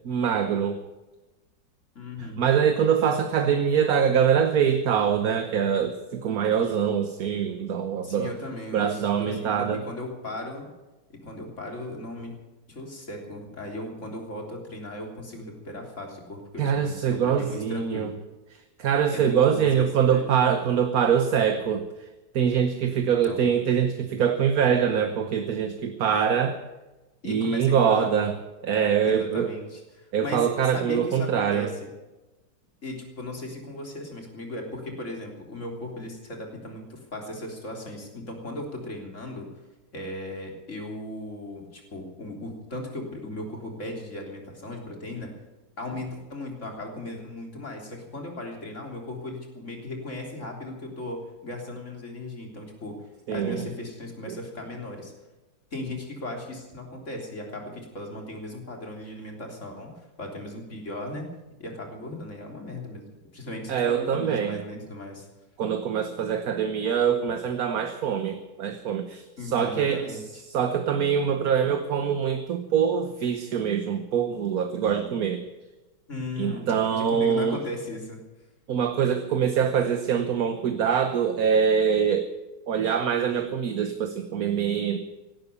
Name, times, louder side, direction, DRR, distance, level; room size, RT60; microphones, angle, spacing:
voice 1, 0.0-0.8 2.2-8.3 8.7-9.8 16.6-18.1 18.8-21.8 22.3-26.6 27.2-28.3 28.6-29.5 30.1-31.7 53.3-53.6 54.3-54.4 63.7-64.6 65.6-70.2 70.5-75.4 76.4-77.6 78.7-82.3 82.7-85.0, right 7 dB, 55° right, 7 dB, 1.4 m, -24 dB
voice 2, 2.0-2.4 8.0-10.7 11.1-12.3 12.7-18.1 19.1-20.3 23.0-23.4 27.2-28.1 29.0-31.9 32.8-39.5 39.9-45.3 45.8-55.1 55.7-61.3 61.6-65.3 69.4-70.2 76.1-78.2, left 1 dB, 35° left, 1 dB, 3.7 m, -37 dB
17.0 x 12.0 x 6.8 m, 1.1 s
omnidirectional pair, 2.1 m